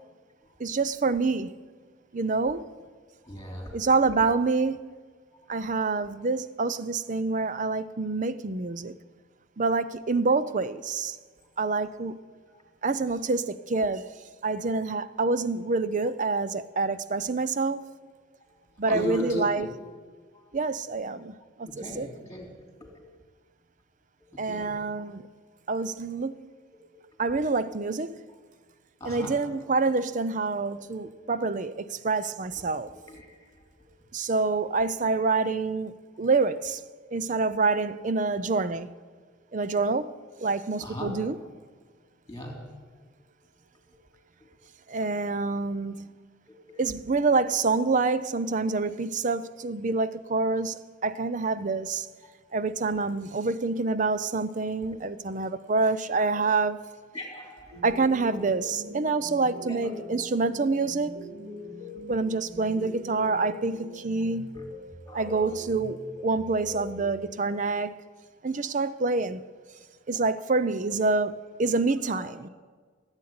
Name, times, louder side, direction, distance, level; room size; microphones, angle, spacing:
voice 1, 0.6-1.5 2.1-2.6 3.7-4.8 5.5-8.9 9.6-11.2 11.6-12.2 12.8-14.1 14.4-17.9 18.8-19.7 20.5-21.7 22.0-22.1 24.4-25.3 25.7-26.4 27.2-28.2 29.0-32.9 34.1-36.8 37.1-38.9 39.5-40.1 40.4-41.3 44.9-46.1 46.8-52.1 52.5-56.8 57.8-61.2 62.1-64.5 65.1-67.9 68.4-69.4 70.1-72.4, right 3 dB, 40° right, 0.5 m, -27 dB
voice 2, 3.2-4.3 5.4-5.5 12.5-12.6 18.4-19.6 20.3-20.5 21.6-23.2 24.2-24.9 27.1-27.2 29.0-29.6 31.0-31.1 32.5-32.6 33.1-33.9 37.7-37.9 40.8-41.3 42.3-42.9 43.9-44.0 44.4-44.5 45.0-45.2 46.5-46.9 54.9-55.0 56.2-56.3 57.1-57.8 58.2-58.4 59.7-60.3 62.0-62.2 64.5-64.6 65.0-65.6 67.4-67.6 68.5-68.7 72.0-72.3, left 1 dB, 15° left, 3.4 m, -39 dB
sound 1, 57.7-67.0, left 1 dB, 75° right, 5.9 m, -42 dB
15.5 x 8.1 x 9.5 m
head